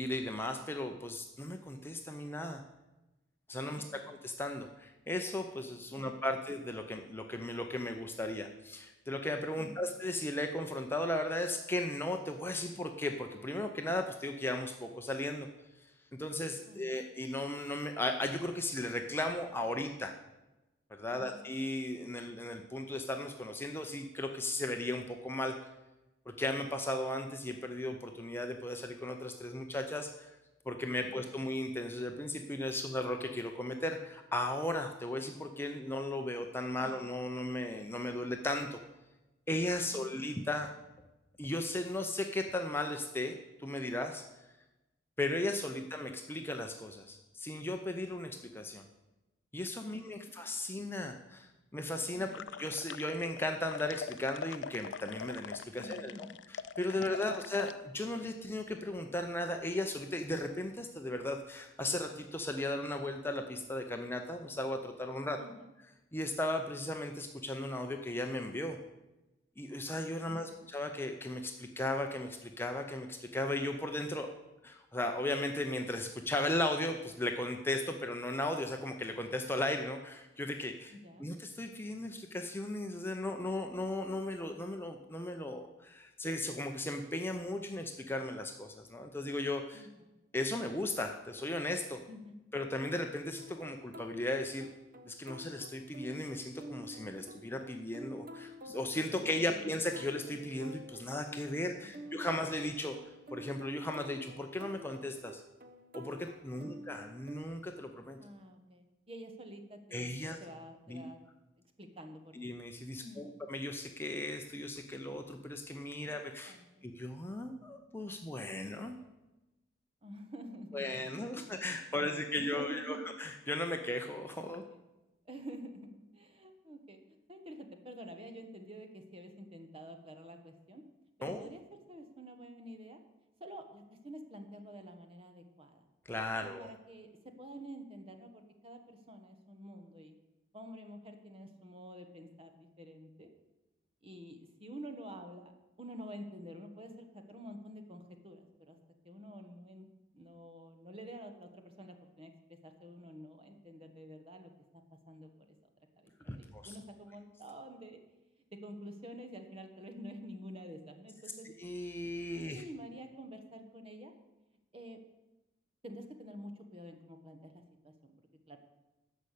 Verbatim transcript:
y demás, pero pues no me contesta a mí nada. O sea, no me está contestando. Eso, pues, es una parte de lo que lo que me lo que me gustaría. De lo que me preguntaste de si la he confrontado, la verdad es que no, te voy a decir por qué. Porque primero que nada, pues te digo que llevamos poco saliendo. Entonces, eh, y no, no me, a- a- yo creo que si le reclamo ahorita, ¿verdad? Y en el, en el punto de estarnos conociendo, sí, creo que sí se vería un poco mal, porque ya me ha pasado antes y he perdido oportunidad de poder salir con otras tres muchachas porque me he puesto muy intenso desde el principio y no es un error que quiero cometer. Ahora, te voy a decir por qué no lo veo tan malo, no, no me, no me duele tanto. Ella solita, y yo sé, no sé qué tan mal esté, tú me dirás, pero ella solita me explica las cosas, sin yo pedirle una explicación. Y eso a mí me fascina, me fascina porque yo sé, yo a mí me encanta andar explicando y que también me den explicaciones, ¿no? Pero de verdad, o sea, yo no le he tenido que preguntar nada, ella solita, y de repente hasta de verdad, hace ratito salí a dar una vuelta a la pista de caminata, me salgo a trotar un rato, y estaba precisamente escuchando un audio que ella me envió. Y, o sea, yo nada más escuchaba que, que me explicaba, que me explicaba, que me explicaba, y yo por dentro, o sea, obviamente mientras escuchaba el audio, pues le contesto, pero no en audio, o sea, como que le contesto al aire, ¿no? Yo de que, Ya. no te estoy pidiendo explicaciones, o sea, no, no, no, no me lo, no me lo, no me lo, se, se- como que se empeña mucho en explicarme las cosas, ¿no? Entonces digo yo, Ujú. eso me gusta, te soy honesto, Ujú. pero también de repente siento como culpabilidad de decir, es que no se la estoy pidiendo y me siento como si me la estuviera pidiendo, o siento que ella piensa que yo le estoy pidiendo y pues nada que ver. Yo jamás le he dicho, por ejemplo, yo jamás le he dicho, ¿por qué no me contestas? O ¿por qué? Nunca, nunca te lo prometo. Ah, okey. Y ella solita te Ella te va te va explicando por y qué. me dice, Mm, discúlpame, yo sé que esto, yo sé que lo otro, pero es que mira, ve". claro. Y yo, "Ah, pues bueno, bueno". Ahora sí que yo, yo, yo no me quejo. Okey. Okey. Muy interesante. Perdona, había yo entendido de que sí habías intentado aclarar la cuestión, pero No, podría ser, ¿sabes?, una buena idea. Solo la cuestión es plantearlo de la manera adecuada, eh, claro, para que se puedan entender, ¿no? Porque cada persona es un mundo y hombre y mujer tienen su modo de pensar diferente. Y si uno no habla, uno no va a entender. Uno puede hacer sacar un montón de conjeturas, pero hasta que uno no en no no le dé a la otra persona la oportunidad de expresarse, uno no va a entender de verdad lo que está pasando por esa otra cabecita. Y por uno saca un supuesto. montón de de conclusiones y al final tal vez no es ninguna de esas, ¿no? Entonces, yo me Sí, animaría a conversar con ella. Eh, Tendrás que tener mucho cuidado en cómo planteas la situación, porque claro,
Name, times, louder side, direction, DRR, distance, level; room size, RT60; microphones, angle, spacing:
voice 1, 0.0-2.6 3.5-15.5 16.2-20.1 20.9-25.5 26.4-30.3 30.7-38.8 39.5-40.7 41.4-44.3 45.2-48.9 49.5-52.3 52.6-56.1 56.8-65.4 66.1-68.8 69.6-74.3 74.6-80.9 81.2-89.9 90.3-92.0 92.5-94.7 95.0-103.0 103.3-105.4 105.9-108.2 109.9-110.4 110.9-111.0 112.4-116.5 116.8-119.0 120.7-124.6 131.2-131.4 136.1-136.7 156.3-156.7 161.6-162.6, left 1 dB, 10° left, 4 dB, 0.6 m, -36 dB
voice 2, 3.7-4.0 5.9-6.1 9.6-9.9 16.7-17.1 21.1-21.4 39.9-40.2 45.7-45.9 49.9-50.3 52.1-52.5 55.8-56.4 56.9-57.4 65.4-65.7 70.3-70.7 80.9-81.3 89.7-90.2 92.1-92.4 99.2-99.7 101.8-102.4 106.5-106.8 108.2-111.2 111.8-112.4 113.0-113.4 116.0-116.8 120.0-123.1 124.4-124.8 125.2-130.8 131.2-131.6 131.9-133.0 133.4-135.8 136.3-137.1 137.4-140.1 140.5-143.3 144.0-145.5 145.8-148.8 149.0-149.9 150.1-154.5 154.9-155.3 156.0-156.1 156.4-158.0 158.6-161.5 162.5-164.1 164.7-165.0 165.8-168.1 168.5-168.6, equal, 30° right, 6 dB, 1.2 m, -49 dB
Virtiendo el agua caliente en un termo para el té, 52.3-53.4 53.7-57.7, left 7 dB, 70° left, 0.4 m, -43 dB
sound 1, 93.4-107.4, equal, 50° right, 0.9 m, -49 dB
13.0 x 5.5 x 8.3 m, 1.0 s
head